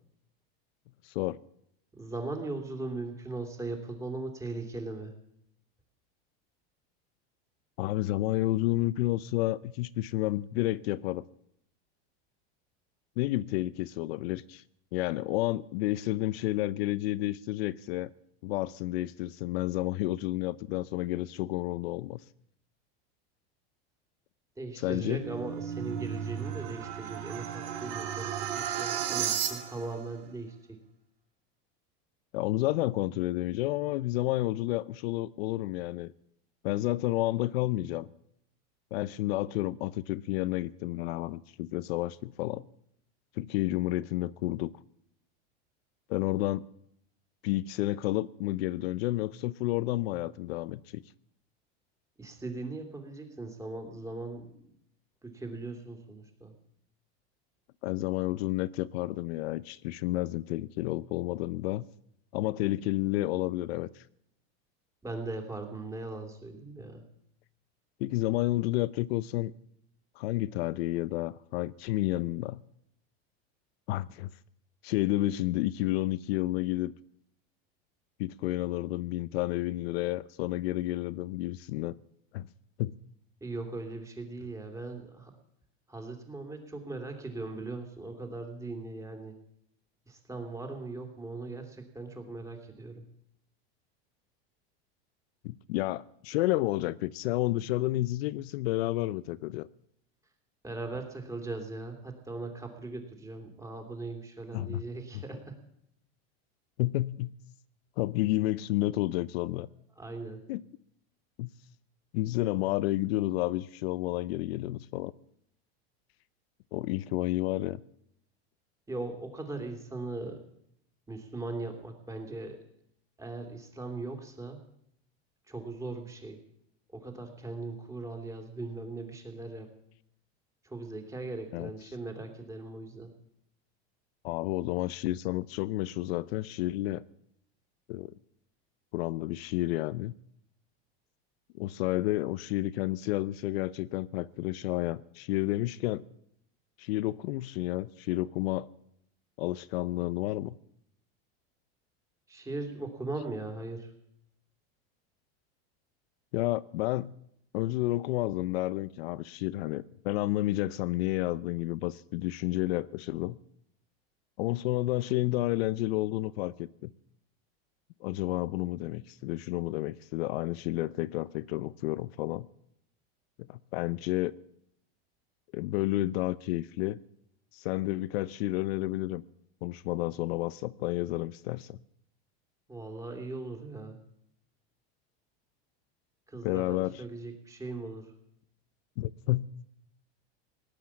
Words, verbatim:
Sor. Zaman yolculuğu mümkün olsa yapılmalı mı, tehlikeli mi? Abi zaman yolculuğu mümkün olsa hiç düşünmem, direkt yaparım. Ne gibi tehlikesi olabilir ki? Yani o an değiştirdiğim şeyler geleceği değiştirecekse varsın değiştirsin. Ben zaman yolculuğunu yaptıktan sonra gerisi çok umurumda olmaz. Sence? Değiştirecek ama senin geleceğini de değiştirecek. En ufak bir noktada senin için tamamen değişecek. Ya onu zaten kontrol edemeyeceğim ama bir zaman yolculuğu yapmış olu- olurum yani. Ben zaten o anda kalmayacağım. Ben şimdi atıyorum Atatürk'ün yanına gittim, beraber Atatürk'le savaştık falan. Türkiye Cumhuriyeti'ni de kurduk. Ben oradan bir iki sene kalıp mı geri döneceğim yoksa full oradan mı hayatım devam edecek? İstediğini yapabileceksin. Zaman, zaman bükebiliyorsun sonuçta. Ben zaman yolculuğunu net yapardım ya. Hiç düşünmezdim tehlikeli olup olmadığını da. Ama tehlikeli olabilir, evet. Ben de yapardım. Ne yalan söyleyeyim ya. Peki zaman yolculuğu yapacak olsan hangi tarihi ya da ha, kimin yanında? Bak, şeyde mi şimdi iki bin on iki yılına gidip Bitcoin alırdım bin tane bin liraya sonra geri gelirdim gibisinden. E, Yok öyle bir şey değil ya. Ben Ha- Hazreti Muhammed çok merak ediyorum, biliyor musun? O kadar da dini yani. İslam var mı yok mu, onu gerçekten çok merak ediyorum. Ya şöyle mi olacak peki? Sen onu dışarıdan izleyecek misin? Beraber mi takılacaksın? Beraber takılacağız ya. Hatta ona kapri götüreceğim. Aa, bu neymiş falan diyecek. Kapri giymek sünnet olacak sonra. Aynen. Düşünsene mağaraya gidiyoruz abi, hiçbir şey olmadan geri geliyoruz falan. O ilk vahiy var ya. Ya o, o kadar insanı Müslüman yapmak bence, eğer İslam yoksa, çok zor bir şey. O kadar kendin kural yaz, bilmem ne bir şeyler yap. Çok zeka gerektiren bir şey, Evet. merak ederim o yüzden. Abi o zaman şiir sanatı çok meşhur zaten. Şiirle e, Kur'an'da bir şiir yani. O sayede o şiiri kendisi yazdıysa gerçekten takdire şayan. Şiir demişken şiir okur musun ya? Şiir okuma alışkanlığın var mı? Şiir okumam ya, hayır. Ya ben önceden okumazdım, derdim ki abi şiir hani ben anlamayacaksam niye yazdın gibi basit bir düşünceyle yaklaşırdım. Ama sonradan şeyin daha eğlenceli olduğunu fark ettim. Acaba bunu mu demek istedi, şunu mu demek istedi? Aynı şeyleri tekrar tekrar okuyorum falan. Ya bence e, böyle daha keyifli. Sen de birkaç şiir önerebilirim. Konuşmadan sonra WhatsApp'tan yazarım istersen. Vallahi iyi olur ya. Kızlara Beraber. söyleyecek bir şeyim olur.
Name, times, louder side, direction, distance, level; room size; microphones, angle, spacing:
voice 1, 1.0-1.4 7.8-11.2 13.2-14.6 14.9-18.1 18.4-22.2 24.8-25.2 32.3-36.1 36.6-38.1 38.9-42.6 43.4-44.7 46.1-46.6 47.4-51.0 57.8-61.8 62.3-64.0 68.0-69.5 70.2-72.6 73.9-74.3 74.8-76.9 78.2-81.9 82.3-82.5 82.8-82.9 95.4-99.7 104.5-104.8 105.1-105.2 106.8-107.3 108.0-109.7 110.5-110.6 111.4-111.5 112.1-115.1 116.7-117.8 131.5-131.7 134.2-137.0 137.9-138.1 138.9-140.1 141.6-146.0 146.8-148.7 149.4-150.6 156.3-157.1 157.5-163.4 164.4-166.9 168.0-172.5 173.5-174.3 175.5-177.0 177.5-179.2 179.6-181.8 186.4-187.0 189.0-189.5, left 17 dB, 75° left, 0.6 m, -30 dB
voice 2, 1.9-5.1 24.6-30.8 52.2-54.7 55.2-56.5 65.0-67.0 83.4-85.3 85.9-89.3 90.1-93.0 100.6-105.5 110.0-110.4 118.9-120.4 121.1-122.6 123.2-124.6 125.5-126.4 126.9-129.7 130.6-133.1 152.3-153.9 182.7-184.0 186.3-188.1, right 2 dB, 10° right, 2.9 m, -39 dB
sound 1, 24.8-30.0, right 9 dB, 65° right, 3.6 m, -34 dB
18.5 x 10.0 x 7.2 m
supercardioid pair, 135°, 32 cm